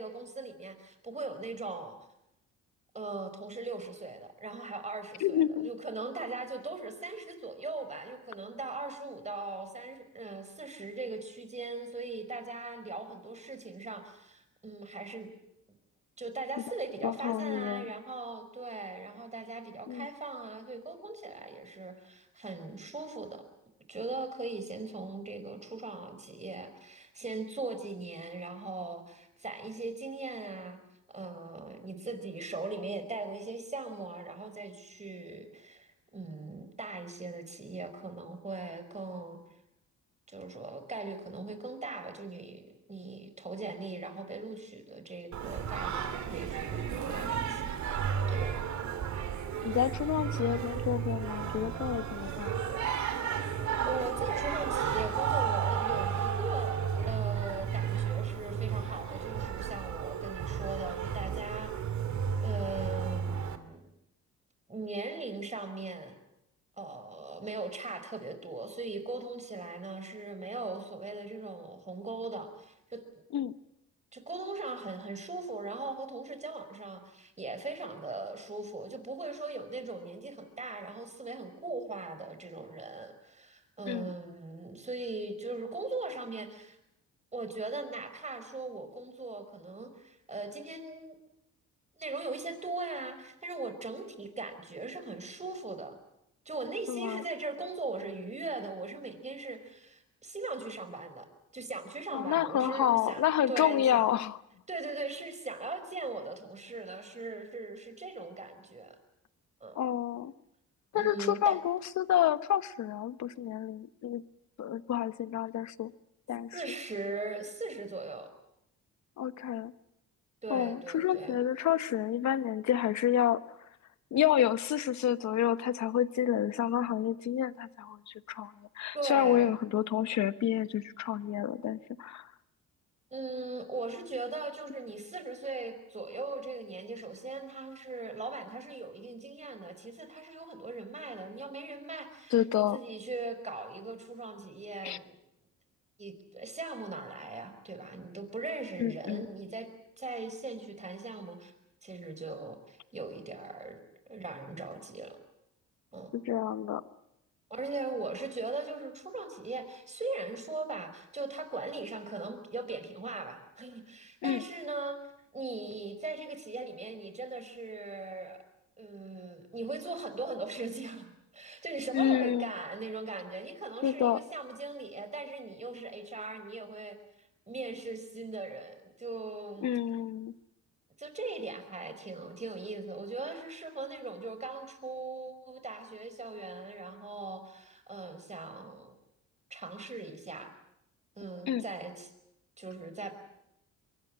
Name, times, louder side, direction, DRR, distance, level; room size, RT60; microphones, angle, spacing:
voice 1, 0.0-2.0 2.9-15.3 16.2-23.5 23.9-30.8 31.1-39.4 40.3-47.7 48.3-48.6 53.5-61.7 62.4-63.9 64.7-66.1 66.8-73.0 74.1-86.8 87.3-91.2 91.9-96.0 96.4-101.3 101.5-104.1 104.7-109.0 109.6-109.8 110.9-111.6 116.5-118.3 120.4-121.4 128.9-129.5 133.1-145.1 146.0-149.7 150.0-151.5 151.8-153.8 154.1-155.2 155.9-156.1 157.5-165.0 165.3-168.4 168.8-177.0 177.5-179.7 181.0-188.9 189.5-190.5 191.2-192.1 192.6-193.1, right 3 dB, 25° right, 9 dB, 5.0 m, -40 dB
voice 2, 5.2-5.7 17.0-17.9 19.9-20.1 49.6-52.5 73.3-73.5 83.9-84.1 96.9-97.2 102.1-104.4 109.8-110.3 110.9-114.2 114.6-115.9 116.3-116.5 119.2-119.7 120.5-123.4 124.1-132.3 142.3-142.8 144.8-145.0 148.8-149.2 156.1-156.8 164.2-164.4 171.9-172.5 173.8-174.2 179.6-180.3 191.4-191.6, left 11 dB, 65° left, 14 dB, 1.1 m, -29 dB
Singing, 45.3-63.6, right 8 dB, 70° right, 2.6 m, -33 dB
25.0 x 23.0 x 7.6 m, 0.83 s
cardioid pair, 90°, 30 cm